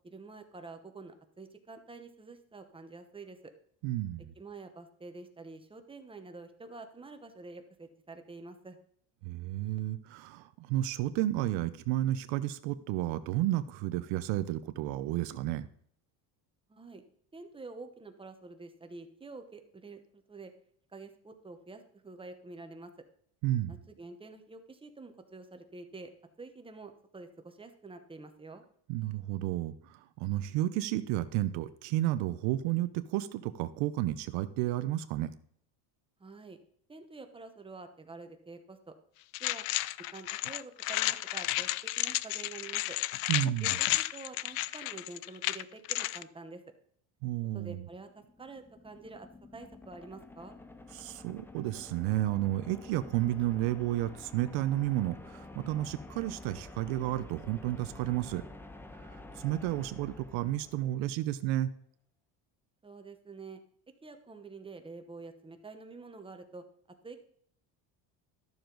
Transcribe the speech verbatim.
昼前から午後の暑い時間帯に涼しさを感じやすいです。うん。駅前やバス停でしたり、商店街など人が集まる場所でよく設置されています。へえ。あの商店街や駅前の光スポットはどんな工夫で増やされていることが多いですかね？はい。テントや大きなパラソルでしたり、木を受け売れることで日陰スポットを増やす工夫がよく見られます。うん。夏限定の日よけシートも活用されていて、暑い日でも外で過ごしやすくなっていますよ。なるほど。あの日よけシートやテント、木など方法によってコストとか効果に違いってありますかね？はい。テントやパラソルは手軽で低コスト。木は時間と費用がかかりますが、長期的な日陰になります。日よけシートは短期間のイベント向きで撤去も簡単です。うん。外でこれは助かると感じる暑さ対策はありますか？おー、そうですね。あの駅やコンビニの冷房や冷たい飲み物、またあのしっかりした日陰があると本当に助かります。冷たいおしぼりとかミストも嬉しいですね。そうですね。駅やコンビニで冷房や冷たい飲み物があると暑い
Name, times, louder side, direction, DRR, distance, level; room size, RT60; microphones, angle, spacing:
voice 1, 0.0-3.5 4.4-8.8 16.7-17.0 17.3-20.5 20.9-22.9 23.7-26.1 26.4-28.6 36.2-36.6 36.9-38.9 39.4-39.7 40.1-43.0 43.6-46.6 47.5-50.5 62.8-63.6 64.0-66.6 67.0-67.2, right 3 dB, 10° right, 7 dB, 0.9 m, -48 dB
voice 2, 3.8-4.3 9.2-15.7 23.4-23.8 28.9-35.3 43.3-43.8 47.2-47.9 50.9-58.4 59.4-61.7, right 14 dB, 75° right, 12 dB, 0.8 m, -32 dB
sound 1, 39.3-46.2, left 19 dB, 85° left, 0.5 m, -32 dB
sound 2, 48.1-61.2, left 2 dB, 5° left, 0.4 m, -49 dB
12.5 x 7.0 x 3.9 m, 0.65 s
cardioid pair, 145°, 45 cm